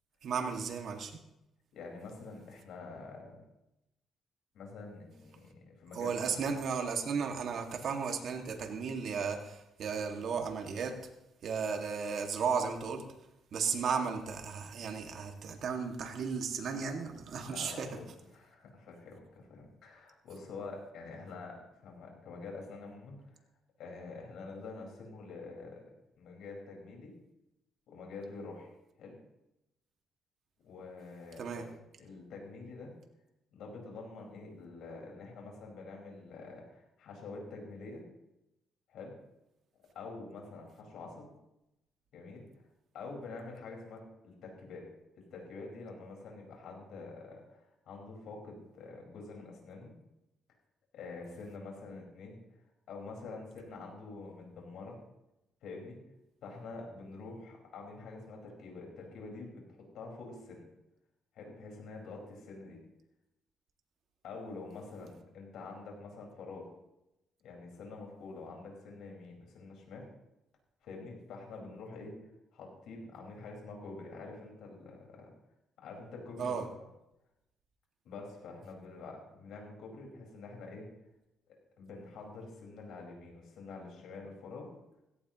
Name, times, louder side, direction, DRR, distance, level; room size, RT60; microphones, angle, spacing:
voice 1, 0.2-1.2 5.9-11.0 11.4-13.1 13.5-18.0 31.4-31.7 76.4-76.7, right 6 dB, 60° right, 4 dB, 2.1 m, -34 dB
voice 2, 1.7-3.4 4.5-6.4 17.5-18.0 18.3-23.4 23.8-27.1 27.9-28.7 29.0-29.2 30.6-31.7 32.0-32.9 33.5-38.0 38.9-39.1 39.9-41.3 42.1-42.7 42.9-44.9 45.2-49.9 50.9-52.4 52.9-55.0 55.6-56.0 56.4-59.6 59.9-60.7 61.3-62.8 64.2-66.7 67.4-70.1 70.8-72.1 72.5-75.3 75.8-76.8 78.0-80.9 81.8-84.7, left 3 dB, 80° left, 0 dB, 5.1 m, -46 dB
16.5 x 16.5 x 3.1 m, 0.89 s
cardioid pair, 105°, 0 cm